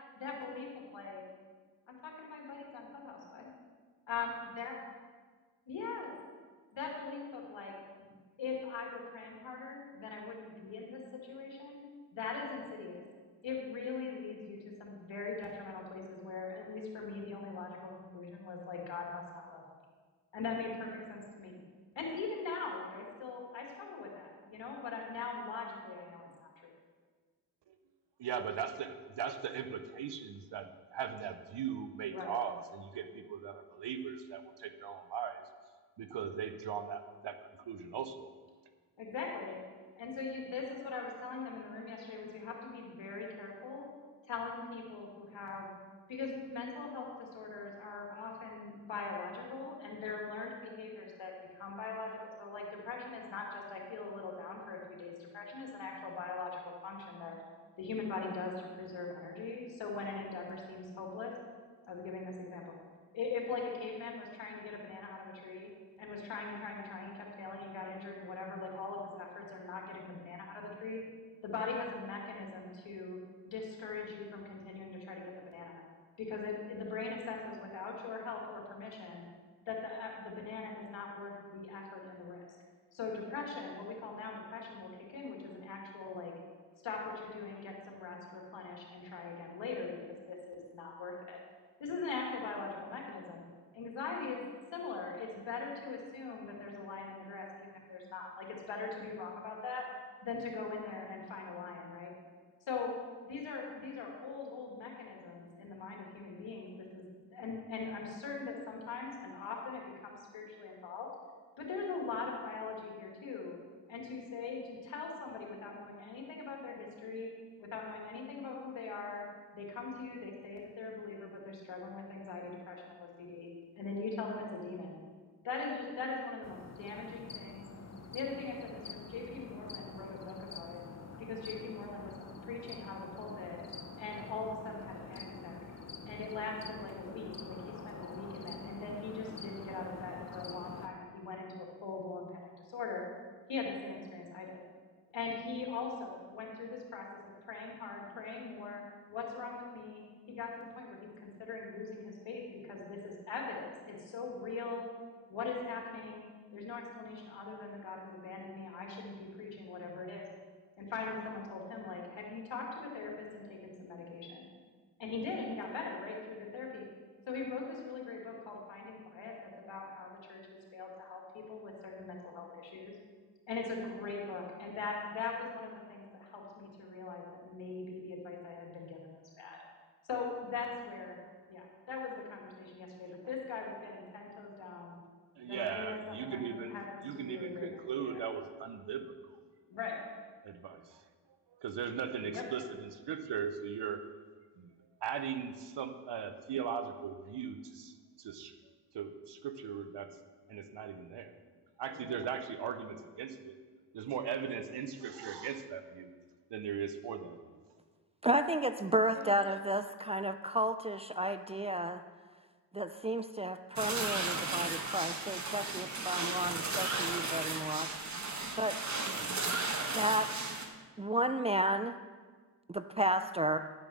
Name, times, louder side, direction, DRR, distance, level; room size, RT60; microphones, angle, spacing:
voice 1, 0.2-1.2 1.9-3.5 4.1-4.8 5.7-6.1 6.7-8.1 8.4-11.8 12.1-13.0 13.4-19.6 20.3-21.6 22.0-26.7 32.1-32.4 39.0-39.6 40.0-43.9 44.3-45.7 46.1-57.4 57.8-61.3 61.9-62.7 63.1-65.7 66.0-71.0 71.4-73.2 73.4-75.8 76.2-79.2 79.7-82.5 82.9-86.3 86.8-89.9 90.3-91.4 91.8-93.4 93.7-99.9 100.2-102.1 102.7-102.9 103.2-111.1 111.6-113.5 113.9-117.3 117.6-119.3 119.5-123.5 123.8-125.0 125.4-127.6 128.1-130.8 131.2-133.6 134.0-135.6 136.1-143.0 143.5-144.6 145.1-148.8 149.1-150.0 150.3-154.8 155.3-156.3 156.5-160.3 160.8-164.5 165.0-166.8 167.3-170.4 170.7-172.9 173.5-179.6 180.1-181.2 181.5-184.9 185.4-188.3 189.7-190.0 192.2-192.4 201.9-202.2 209.1-209.3, left 4 dB, 80° left, 0 dB, 2.0 m, -42 dB
voice 2, 28.2-35.5 36.0-37.4 37.7-38.3 185.4-186.7 187.0-189.4 190.4-191.0 191.6-194.0 194.6-194.7 195.0-198.5 198.9-200.1 200.5-201.3 201.8-203.6 203.9-206.1 206.5-207.4, right 8 dB, 70° right, 10 dB, 0.8 m, -39 dB
sound 1, 126.4-140.9, left 5 dB, 35° left, 0.8 m, -47 dB
voice 3, 208.2-212.0 212.7-218.7 219.9-220.4 221.0-222.0 222.7-223.6, right 1 dB, 15° right, 10 dB, 0.4 m, -32 dB
sound 2, 213.8-220.7, right 3 dB, 40° right, 1.4 m, -35 dB
11.0 x 5.3 x 6.2 m, 1.5 s
cardioid pair, 50°, 44 cm